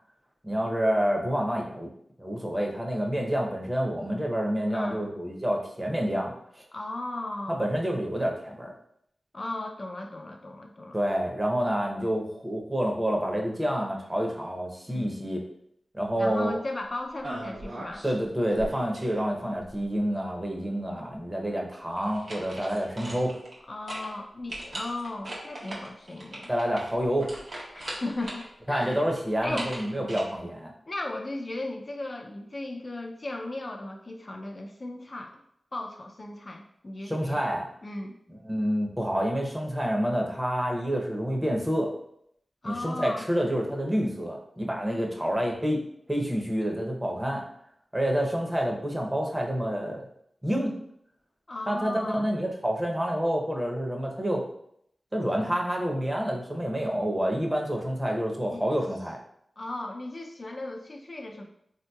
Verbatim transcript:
你要是不放糖也无无所谓。它那个面酱本身，我们这边的面酱就属于叫甜面酱。哦。它本身就是有点甜味儿。哦，懂了，懂了，懂了，懂了。对，然后呢，你就和和了和了，把这个酱啊炒一炒，吸一吸，然后然后再把包菜放下去是吧？对对对，再放下去，然后放点鸡精啊、味精啊，你再给点糖，或者再来点生抽。哦，你哦，那挺好吃。再来点蚝油。你看，这都是咸的，所以你没有必要放盐。那我就觉得你这个你这一个酱料的话，可以炒那个生菜。爆炒生菜，你觉得？生菜，嗯嗯不好，因为生菜什么的，它一个是容易变色，你生菜吃的就是它的绿色，哦、你把那个炒出来一黑黑黢黢的，它就不好看。而且它生菜的不像包菜那么硬，哦、它它它它那你炒时间长了以后或者是什么，它就它软塌塌就绵了，什么也没有。我一般做生菜就是做蚝油生菜。哦，你就喜欢那种脆脆的是？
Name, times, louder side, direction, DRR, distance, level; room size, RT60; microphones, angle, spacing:
voice 1, 0.4-1.9 2.2-6.6 7.5-8.7 10.9-15.4 15.9-16.6 18.0-23.4 26.5-27.3 28.7-30.7 37.1-37.7 38.3-41.9 42.6-45.8 46.1-47.4 47.9-50.0 50.4-50.8 51.7-54.5 55.1-59.2, equal, 15° right, 0 dB, 0.6 m, -28 dB
voice 2, 4.7-5.1 6.7-7.7 9.3-11.0 14.9-15.2 16.2-18.0 23.7-26.5 27.7-29.0 29.4-29.7 30.9-35.4 35.7-37.4 37.8-38.2 42.6-43.3 51.5-52.3 58.5-58.6 59.6-61.4, left 2 dB, 45° left, 3 dB, 0.3 m, -36 dB
sound 1, 17.2-18.1 18.5-19.8 22.0-23.6 23.9-24.1 24.5-28.5 28.8-30.2, right 1 dB, 75° right, 0.8 m, -40 dB
3.5 x 2.7 x 2.2 m, 0.72 s
wide cardioid pair, 75°, 0 cm